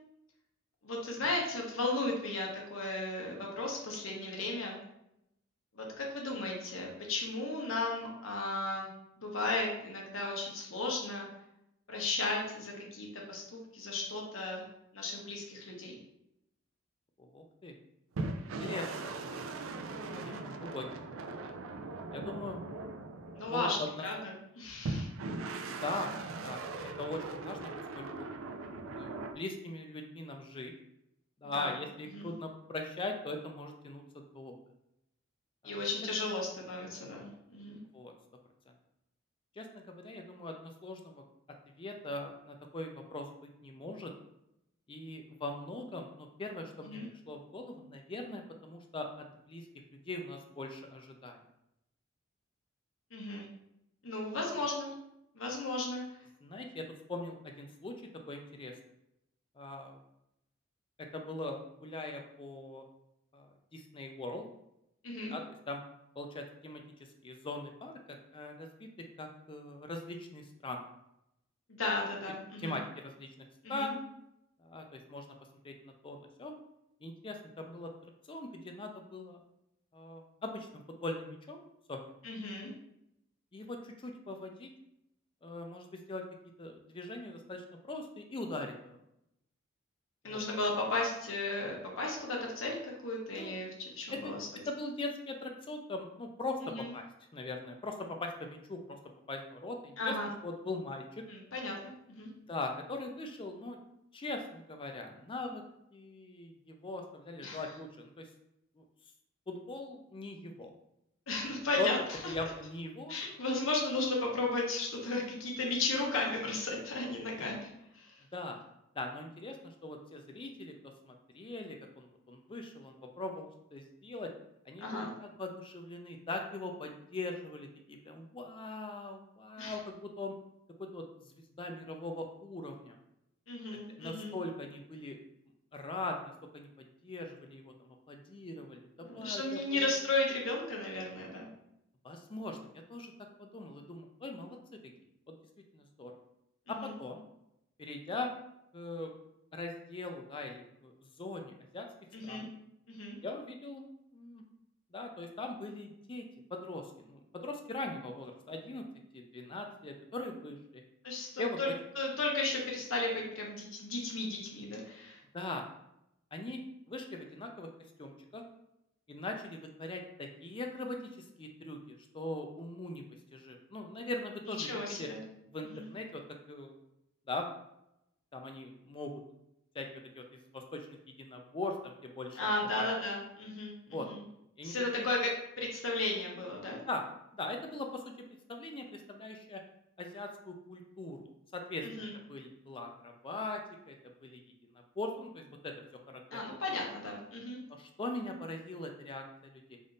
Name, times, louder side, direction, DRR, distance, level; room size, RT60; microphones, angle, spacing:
voice 1, 0.8-4.8 5.7-8.9 9.2-11.3 11.9-14.6 14.9-16.0 20.0-20.5 23.3-23.8 24.0-25.1 31.5-31.7 32.1-32.3 35.6-37.8 46.9-47.1 53.1-53.5 54.0-54.9 55.3-56.0 65.0-65.3 71.7-72.8 73.6-73.9 82.2-82.7 90.2-94.5 96.6-96.9 100.0-100.3 101.3-102.3 107.4-107.7 111.3-112.3 113.1-118.2 124.8-125.1 129.6-129.8 133.5-134.4 139.0-141.5 146.7-146.9 152.1-152.5 152.9-153.2 161.0-161.7 161.9-165.2 174.4-175.2 175.7-175.9 182.3-184.2 184.6-186.8 191.8-192.1 196.3-197.6, left 2 dB, 80° left, -1 dB, 1.0 m, -35 dB
voice 2, 17.2-17.8 18.6-19.4 20.1-21.1 21.4-21.5 22.1-22.6 23.5-24.0 25.6-26.1 26.4-26.6 27.0-28.3 29.0-30.7 31.4-34.6 35.6-35.8 37.9-38.1 38.7-38.8 39.6-41.2 41.8-43.3 43.6-44.1 44.9-47.0 47.3-49.6 50.0-51.4 56.4-57.9 58.3-58.7 59.6-60.0 61.1-62.8 63.3-64.4 65.3-65.4 65.7-65.8 66.2-66.8 67.2-67.9 68.3-68.9 69.2-70.8 72.6-73.3 73.7-74.0 74.6-75.3 75.6-76.5 77.0-77.9 78.3-79.4 79.9-81.6 81.9-82.0 83.5-84.7 85.4-86.2 86.6-88.9 90.2-90.4 93.4-93.6 94.1-94.3 94.7-96.6 96.9-97.0 97.3-99.0 99.3-100.1 100.4-101.0 102.5-103.8 104.1-105.6 105.9-108.3 108.8-108.9 109.5-110.7 111.8-111.9 112.2-113.2 118.3-118.6 119.0-120.7 121.0-124.3 124.7-130.3 130.9-133.0 134.0-135.2 135.7-139.9 142.0-142.6 142.9-143.1 143.4-144.6 145.3-145.4 145.7-146.1 146.7-147.2 147.8-148.3 148.7-149.1 149.5-151.9 152.2-152.5 153.2-153.8 154.1-154.4 154.9-156.2 156.5-158.8 159.1-160.8 161.4-161.6 165.3-165.6 166.3-166.6 166.9-167.7 168.0-168.4 169.1-173.0 173.3-175.1 175.5-176.2 176.5-176.8 177.3-177.5 178.3-179.1 179.7-179.9 180.1-180.2 180.5-182.4 182.8-182.9 183.9-184.1 184.6-185.1 186.9-187.0 187.3-188.1 188.5-189.6 190.0-193.6 193.9-194.0 194.2-194.4 195.0-195.7 196.3-196.4 197.7-199.8, left 2 dB, 25° left, 4 dB, 0.4 m, -41 dB
sound 1, 18.2-24.1 24.8-29.3, right 3 dB, 90° right, 0.4 m, -40 dB
3.5 x 2.6 x 3.8 m, 0.81 s
head